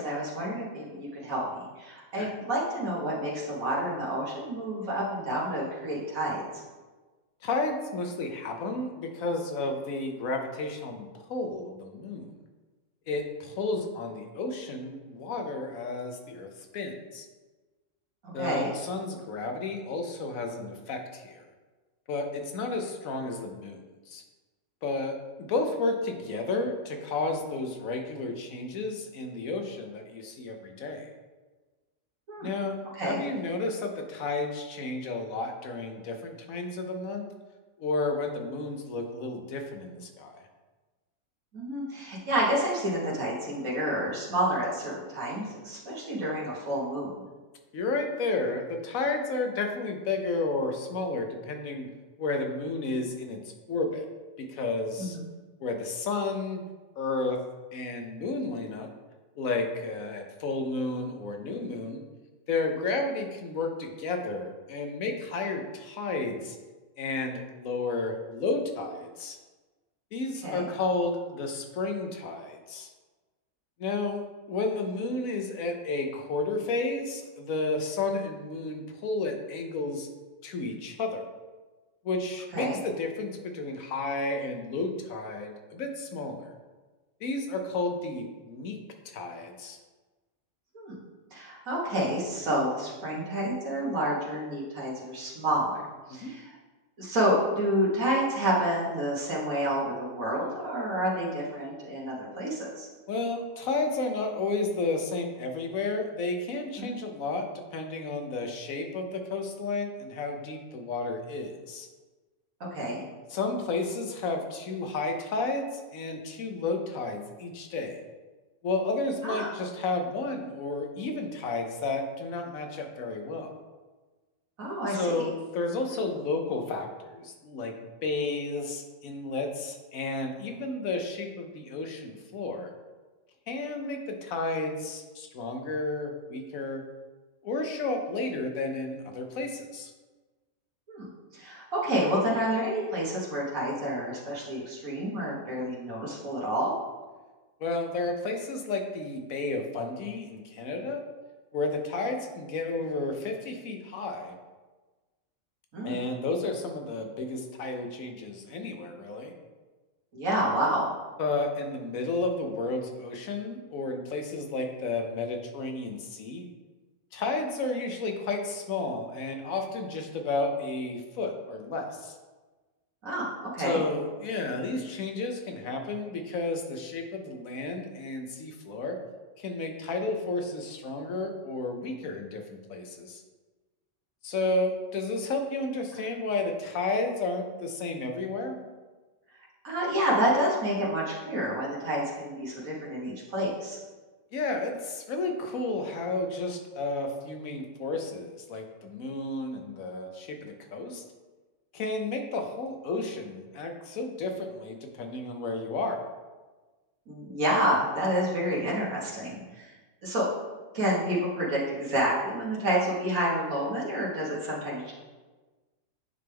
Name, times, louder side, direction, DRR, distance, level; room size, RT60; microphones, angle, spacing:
voice 1, 0.0-6.6 18.2-18.7 32.3-32.5 33.0-33.2 41.5-47.2 55.0-55.2 70.4-70.7 82.5-82.8 90.7-91.0 91.3-95.8 96.1-96.5 97.0-102.9 106.8-106.9 112.7-113.0 119.2-119.5 124.6-125.3 140.9-146.7 155.7-156.0 160.1-160.9 173.0-173.8 189.6-193.8 207.1-209.7 210.0-210.3 210.7-214.9, equal, 90° right, -5 dB, 2.0 m, -29 dB
voice 2, 7.4-12.3 13.1-16.5 16.7-17.3 18.3-21.4 22.1-23.8 24.1-24.2 24.8-31.1 32.4-32.8 33.0-37.3 37.8-40.4 47.7-51.9 52.2-54.1 54.4-55.2 55.6-56.6 57.0-57.4 57.7-58.9 59.4-62.0 62.5-66.6 67.0-69.4 70.1-72.9 73.8-80.1 80.4-81.3 82.0-86.5 87.2-88.8 89.0-89.8 96.2-96.3 103.1-111.9 113.3-118.0 118.6-123.5 124.9-132.7 133.5-136.8 137.4-139.9 147.6-151.0 151.5-154.3 155.8-159.3 161.2-166.5 167.1-172.2 173.6-179.0 179.4-183.2 184.2-188.6 194.3-201.0 201.7-206.0 209.2-209.5, left 3 dB, 85° left, 4 dB, 1.2 m, -32 dB
9.0 x 3.3 x 3.4 m, 1.3 s
omnidirectional pair, 1.4 m